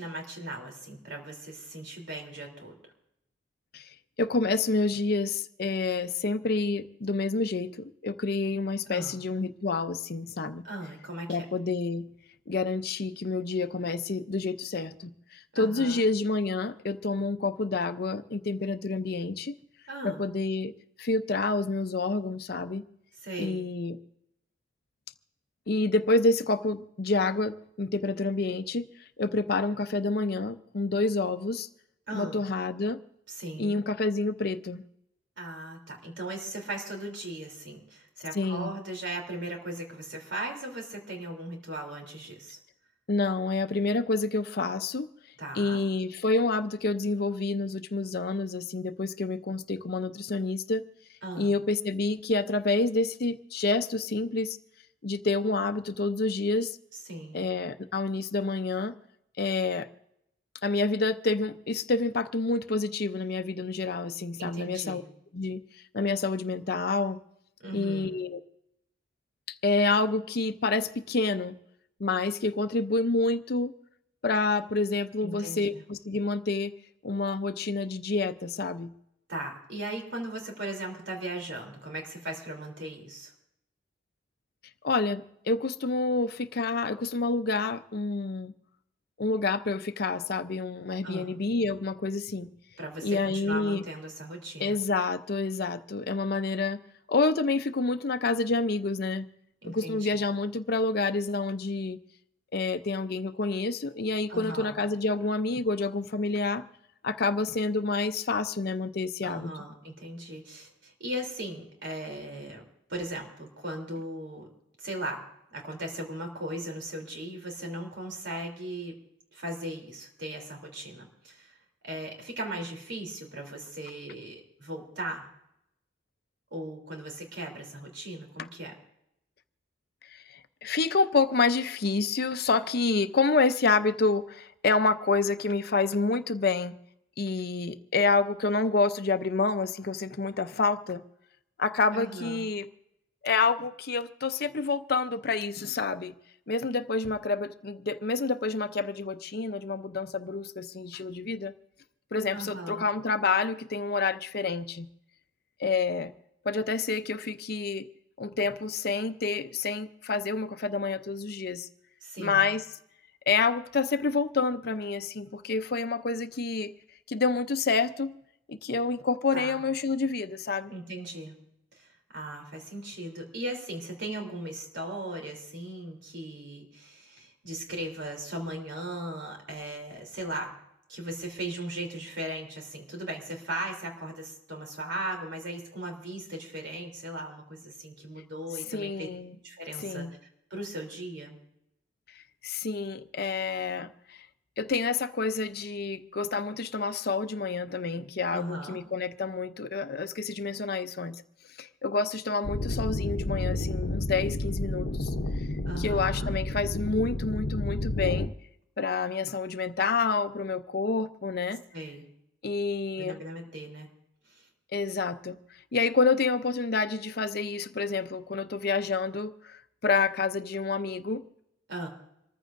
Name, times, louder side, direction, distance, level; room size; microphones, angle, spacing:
voice 1, 0.0-2.8 8.9-9.2 10.6-11.5 15.5-16.0 19.9-20.2 23.2-23.6 32.1-32.4 33.3-33.8 35.4-42.6 45.4-45.8 51.2-51.5 57.1-57.4 64.4-65.1 67.6-68.1 75.2-75.8 79.3-83.3 91.0-91.3 92.8-94.8 99.6-100.2 104.3-104.8 109.2-112.6 112.9-114.5 114.8-115.2 115.5-118.9 119.3-121.6 121.8-125.2 126.5-128.7 141.9-142.4 152.3-152.8 162.0-162.5 169.3-169.6 170.7-171.4 171.7-180.5 180.9-189.1 189.4-190.1 190.5-191.4 198.3-198.8 205.6-206.3 211.7-212.1 213.0-213.9 214.3-214.5 221.7-221.9, right 1 dB, 70° right, 3.3 m, -38 dB
voice 2, 4.2-10.7 11.3-12.1 12.5-19.5 20.0-20.7 21.0-22.8 23.4-24.0 25.7-28.9 29.2-31.7 32.1-33.0 33.6-34.8 38.3-38.7 43.1-45.1 45.5-50.8 51.4-54.6 55.0-56.8 57.3-59.0 59.4-59.9 60.6-65.0 65.3-65.6 65.9-67.2 67.7-68.4 69.6-71.6 72.0-73.7 74.2-76.7 77.0-78.9 84.8-88.5 89.2-92.5 93.0-93.8 94.6-96.8 97.1-99.3 99.6-102.0 102.5-106.6 107.0-109.5 130.1-136.7 137.2-141.0 141.6-142.7 143.2-146.2 146.5-151.5 152.1-154.9 155.6-156.1 156.4-157.9 158.2-161.7 162.2-162.6 163.3-166.7 167.1-168.2 168.5-170.7 188.7-189.4 189.8-190.1 192.1-194.2 194.6-201.2 201.6-205.1 205.4-205.5 205.8-208.3 208.8-211.6 212.4-213.2 214.7-215.4 215.7-221.2, left 3 dB, 55° left, 0.6 m, -28 dB
sound 1, 202.4-208.3, left 1 dB, 90° left, 0.8 m, -30 dB
27.0 x 14.5 x 2.6 m
head